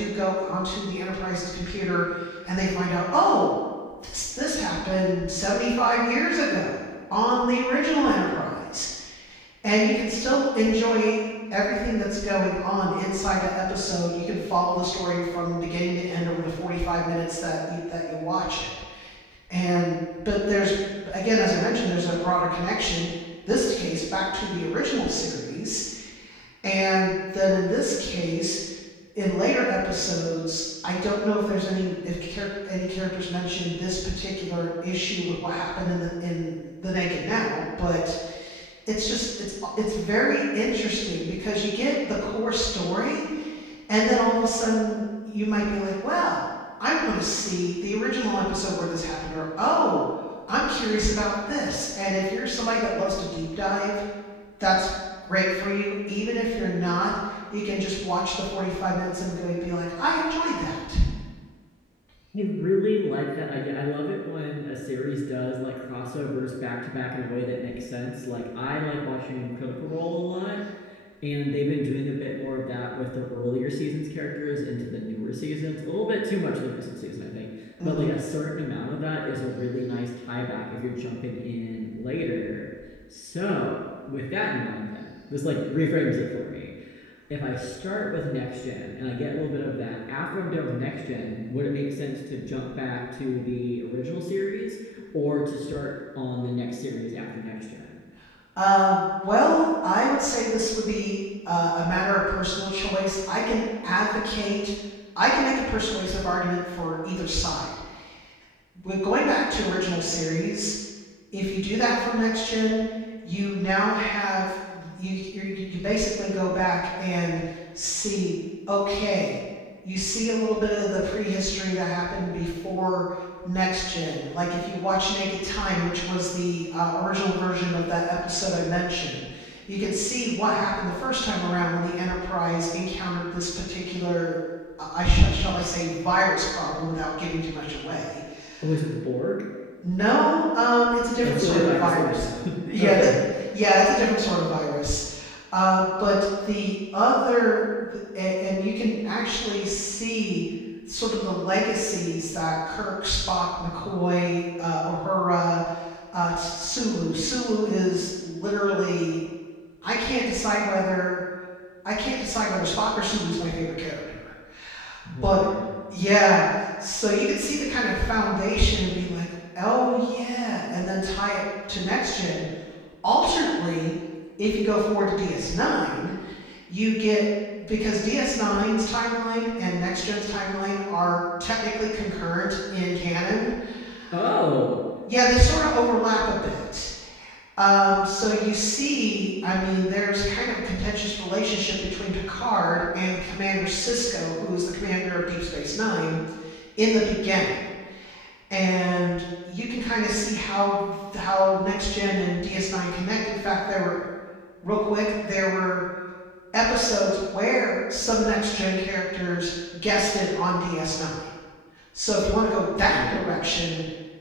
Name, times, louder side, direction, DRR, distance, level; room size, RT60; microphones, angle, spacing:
voice 1, 0.0-3.5 4.0-11.2 11.5-19.2 19.5-19.9 20.2-20.7 21.0-28.7 29.1-36.5 36.8-39.3 39.8-46.5 46.8-50.0 50.5-54.0 54.6-54.9 55.3-61.0 77.8-78.1 98.2-98.3 98.6-101.2 101.4-104.7 105.2-108.3 108.7-110.7 111.3-113.0 113.2-118.3 118.7-119.4 119.8-134.4 134.8-138.6 139.8-142.3 142.7-143.1 143.5-150.4 150.9-159.2 159.8-161.2 161.8-165.5 165.9-169.3 169.5-171.4 171.7-172.4 173.0-173.9 174.4-177.3 177.7-184.2 185.1-197.6 197.8-204.0 204.6-205.8 206.5-209.5 209.8-211.3 211.8-213.9, equal, 15° left, -8 dB, 1.0 m, -25 dB
voice 2, 62.3-82.7 83.1-98.0 138.6-139.4 141.2-143.2 165.0-165.7 184.1-184.8 212.9-213.2, left 2 dB, 40° left, 0 dB, 0.3 m, -29 dB
4.3 x 2.3 x 3.5 m, 1.6 s
head